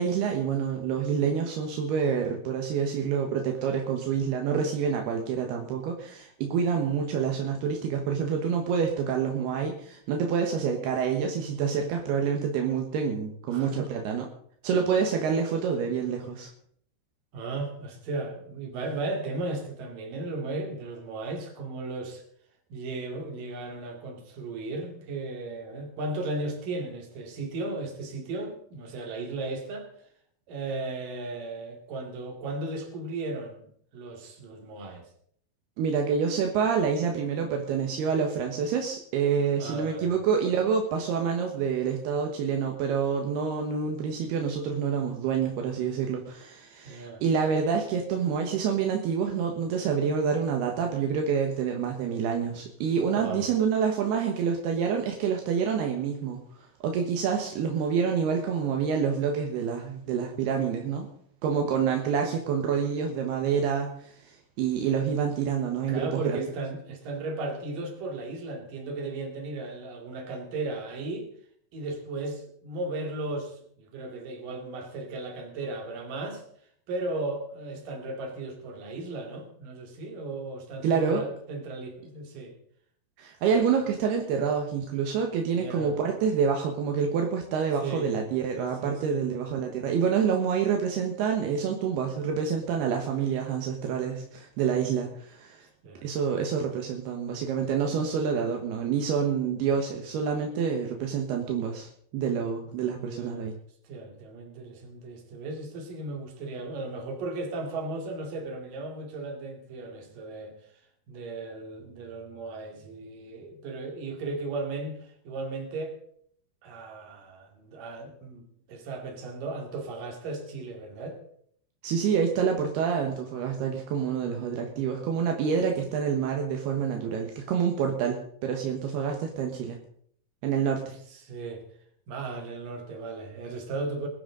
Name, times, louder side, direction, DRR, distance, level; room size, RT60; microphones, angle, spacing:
voice 1, 0.0-14.3 14.6-16.5 35.8-61.1 61.4-66.5 80.8-81.2 83.2-95.7 96.0-103.5 121.8-129.8 130.4-131.0, right 6 dB, 80° right, 2 dB, 3.3 m, -27 dB
voice 2, 13.5-13.9 17.3-22.2 22.7-29.9 30.5-33.6 33.9-35.0 39.6-40.2 46.8-47.2 53.2-53.5 65.9-71.3 71.7-76.4 76.9-82.6 85.6-86.0 87.8-88.1 88.5-89.2 95.8-96.0 103.0-103.5 103.8-110.6 111.1-116.0 116.6-121.2 131.1-131.6 132.1-134.1, right 2 dB, 60° right, 3 dB, 3.9 m, -36 dB
20.5 x 12.0 x 3.9 m, 0.64 s
omnidirectional pair, 4.6 m